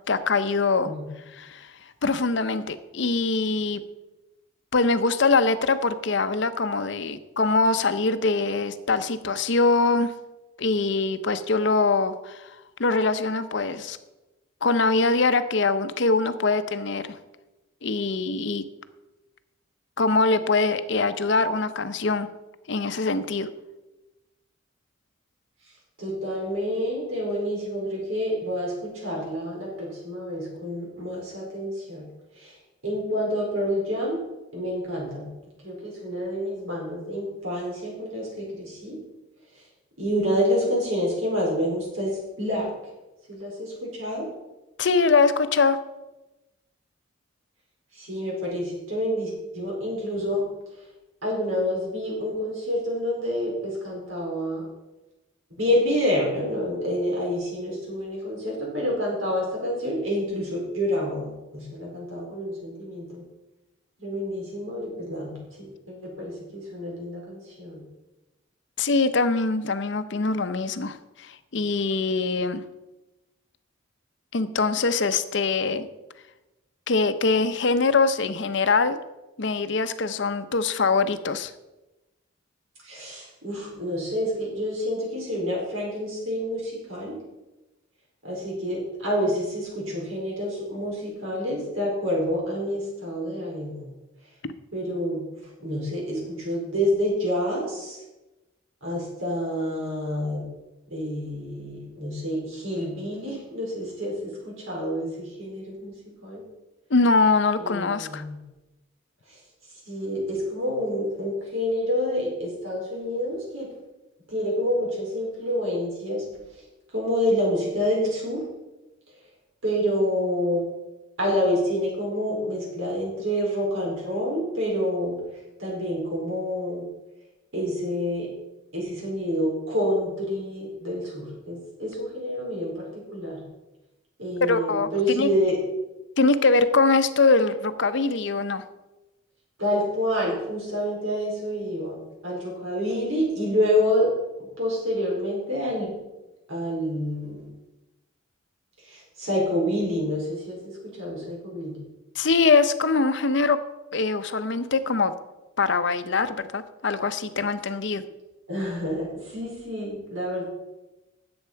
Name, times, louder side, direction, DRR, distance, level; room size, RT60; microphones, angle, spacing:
voice 1, 0.1-0.9 1.3-1.7 2.0-3.8 4.7-10.1 10.6-12.5 12.8-14.0 14.6-17.2 17.8-18.6 20.0-22.3 22.7-23.5 44.8-45.8 68.8-72.6 74.3-75.9 76.9-79.0 79.4-81.5 106.9-108.2 134.4-135.3 136.2-138.6 152.2-153.6 153.9-155.1 155.6-158.0, left 3 dB, 60° left, 11 dB, 0.7 m, -23 dB
voice 2, 26.0-32.0 32.4-32.6 32.8-34.2 34.5-35.3 35.6-39.0 40.0-42.7 43.3-44.3 47.9-50.4 51.2-54.7 55.6-63.2 64.0-67.8 82.8-87.2 88.2-93.9 94.7-95.2 95.6-98.0 98.8-100.4 100.9-106.0 106.2-106.4 107.6-108.4 109.3-109.4 109.9-113.7 114.3-116.2 116.9-118.4 119.6-120.7 121.2-125.2 125.6-126.9 127.5-128.3 128.7-133.4 134.2-135.6 139.6-142.0 142.2-144.1 144.6-145.9 146.5-147.5 148.8-151.8 158.5-160.5, equal, 80° right, -3 dB, 4.8 m, -28 dB
10.5 x 7.9 x 5.7 m, 1.0 s
head